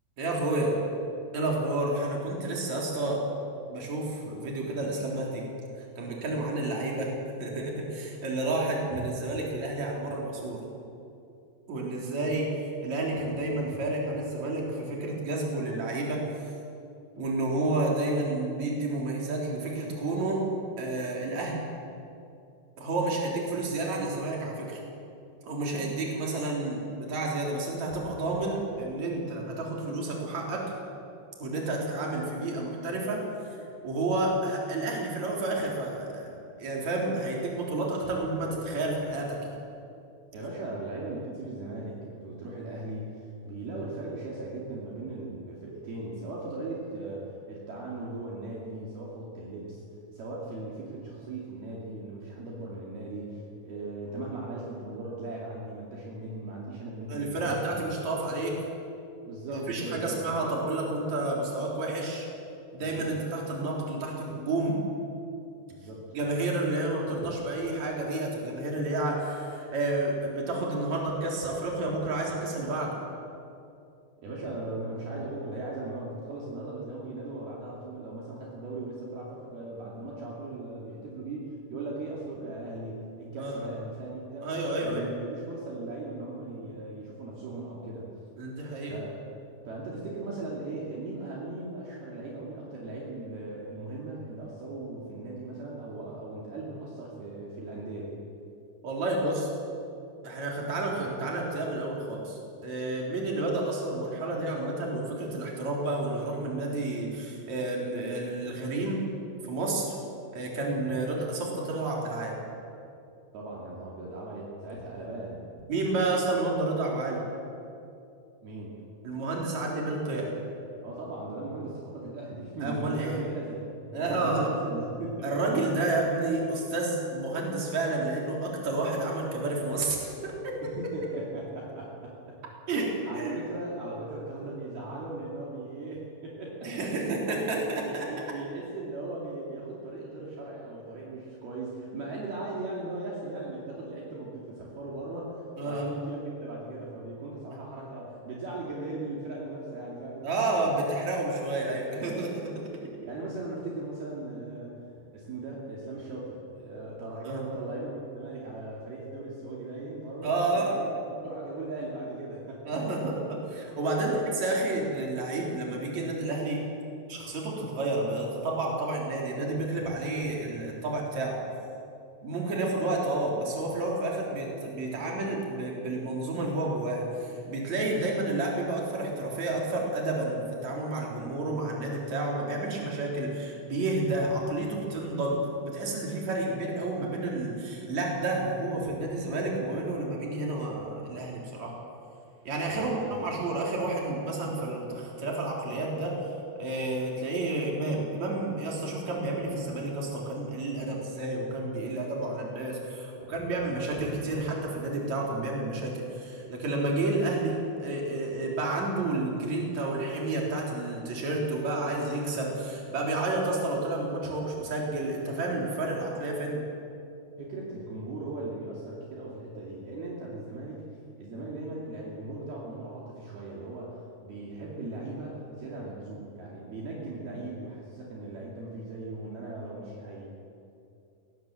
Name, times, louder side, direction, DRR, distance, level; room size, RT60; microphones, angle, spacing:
voice 1, 0.2-0.8 1.3-3.2 3.7-5.5 5.8-7.1 7.4-10.6 11.7-12.5 12.8-16.5 17.2-20.5 20.8-21.7 22.8-24.8 25.5-30.6 31.4-33.2 33.8-36.3 36.6-39.5 57.1-58.5 59.5-62.3 62.7-64.8 66.1-73.0 83.4-83.7 84.4-85.1 88.4-88.9 98.8-99.5 100.2-109.1 109.4-110.0 110.3-112.4 115.7-117.2 119.0-120.3 122.6-123.2 123.9-124.5 125.2-130.7 132.7-133.4 136.6-138.2 145.6-145.9 150.2-152.8 157.2-157.4 160.2-160.8 162.7-164.1 164.4-166.6 167.1-171.4 172.2-191.7 192.4-196.2 196.6-216.6, right 2 dB, 40° right, -2 dB, 4.6 m, -30 dB
voice 2, 40.3-49.8 50.1-57.8 59.3-60.2 62.8-63.1 65.7-66.0 74.2-84.5 84.8-88.1 88.9-89.2 89.7-98.2 113.3-115.5 118.4-118.7 120.8-125.7 130.6-132.4 132.8-136.7 137.6-150.4 153.0-162.8 163.8-164.3 192.7-193.3 217.4-230.3, right 2 dB, 60° right, -4 dB, 4.2 m, -38 dB
20.5 x 18.0 x 7.8 m, 2.6 s
omnidirectional pair, 5.2 m